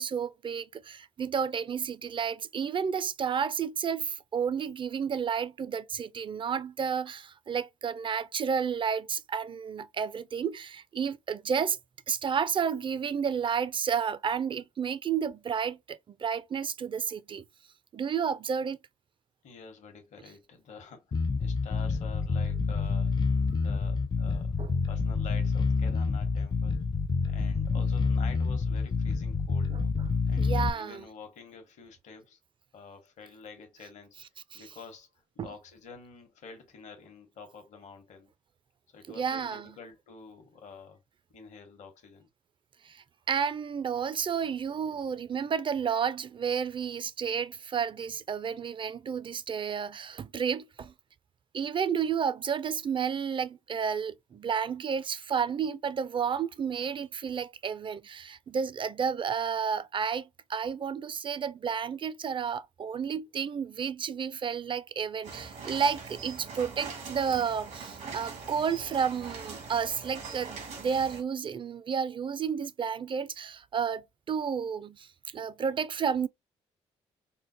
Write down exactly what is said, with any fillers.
so big without any city lights. Even the stars itself only giving the light to that city, not the like uh, natural lights and everything. If just stars are giving the lights uh, and it making the bright brightness to the city. Do you observe it? Yes, very correct. The stars are like uh, the uh, personal lights of Kedarnath temple, and also the night was very freezing cold, and Yeah. even walking a few steps uh, felt like a challenge because the oxygen felt thinner in top of the mountain. So it was very Yeah. difficult to uh, inhale the oxygen. And also, you remember the lodge where we stayed for this uh, when we went to this uh, trip. Even do you observe the smell like uh, blankets? Funny, but the warmth made it feel like heaven. This uh, the uh, I I want to say that blankets are a only thing which we felt like heaven. Like it's protect the uh, cold from us. Like uh, they are using we are using these blankets uh, to uh, protect from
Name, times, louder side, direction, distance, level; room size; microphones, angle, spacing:
voice 1, 0.0-11.8 12.1-17.4 17.9-18.8 24.6-24.7 29.7-29.8 30.4-31.0 34.5-34.7 35.4-35.5 39.1-39.7 42.8-50.9 51.5-75.1 75.3-76.3, right 7 dB, 40° right, 0.4 m, -31 dB
voice 2, 19.4-23.2 23.5-24.6 24.8-26.8 27.3-29.8 30.2-32.4 32.7-34.2 34.5-38.3 38.9-41.0 41.3-42.3, left 5 dB, 65° left, 0.9 m, -48 dB
Bass guitar, 21.1-30.7, left 4 dB, 35° left, 0.4 m, -28 dB
sound 1, 65.2-71.2, right 5 dB, 80° right, 1.4 m, -42 dB
3.7 x 2.0 x 2.7 m
hypercardioid pair, 50°, 13 cm